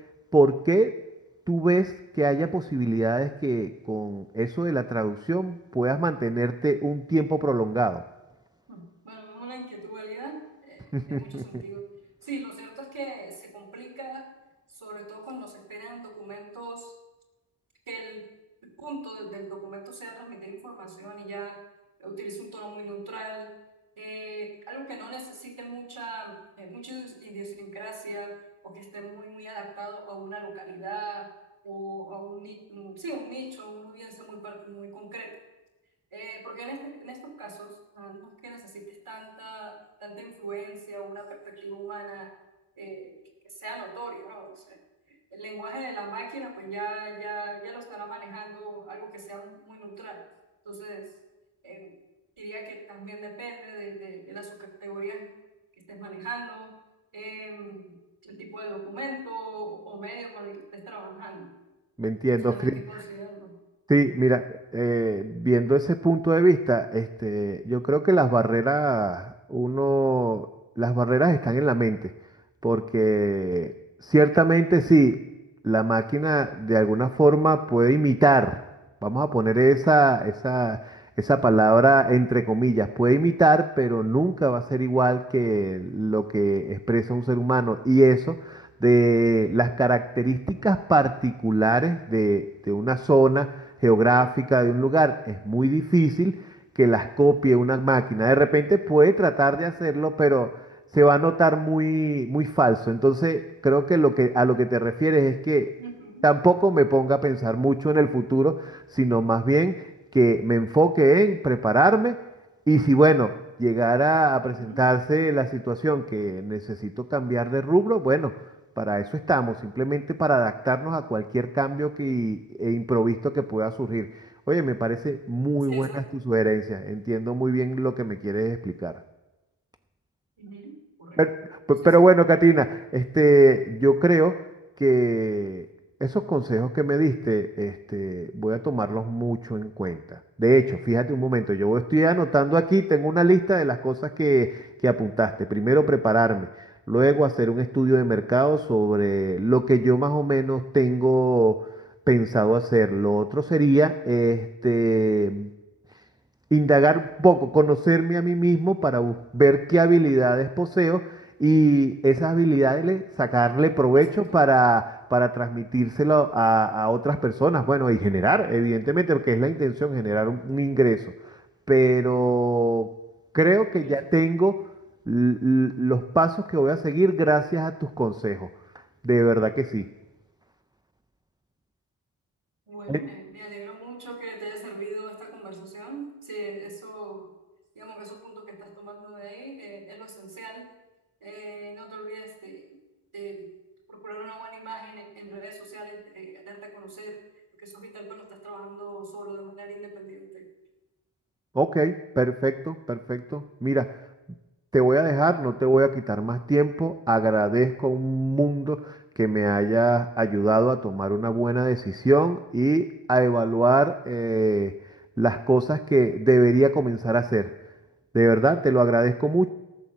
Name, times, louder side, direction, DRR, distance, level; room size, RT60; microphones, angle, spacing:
voice 1, 0.3-1.0 1.5-8.0 10.9-11.4 62.0-62.8 63.9-70.5 70.8-72.1 72.6-73.7 74.0-75.2 75.6-78.6 79.0-100.7 100.9-105.7 106.2-112.2 112.7-113.3 113.6-118.3 118.8-125.9 126.3-128.9 131.2-134.4 134.8-135.7 136.0-151.6 152.1-155.5 156.5-171.1 171.7-172.9 173.3-174.6 175.1-178.5 179.0-179.8 182.9-183.0 201.6-203.9 204.7-214.7 215.2-217.5 218.1-219.5, right 2 dB, 10° right, 10 dB, 0.4 m, -22 dB
voice 2, 8.7-11.9 12.2-14.3 14.7-17.0 17.9-18.3 18.6-21.6 22.0-23.5 24.0-31.3 31.6-35.4 36.1-42.3 42.8-43.2 43.4-44.8 45.1-50.2 50.6-51.1 51.6-52.0 52.4-55.3 55.9-56.8 57.1-58.0 58.2-61.5 62.4-63.5 105.8-106.3 114.4-114.8 125.7-126.0 130.4-131.2 131.8-132.1 141.9-142.0 163.9-164.5 173.7-174.0 182.7-187.3 187.7-190.7 191.2-192.8 193.1-193.5 193.9-197.2 197.6-200.5, right 3 dB, 90° right, 3 dB, 2.9 m, -39 dB
18.5 x 7.3 x 7.2 m, 1.1 s
wide cardioid pair, 60°, 48 cm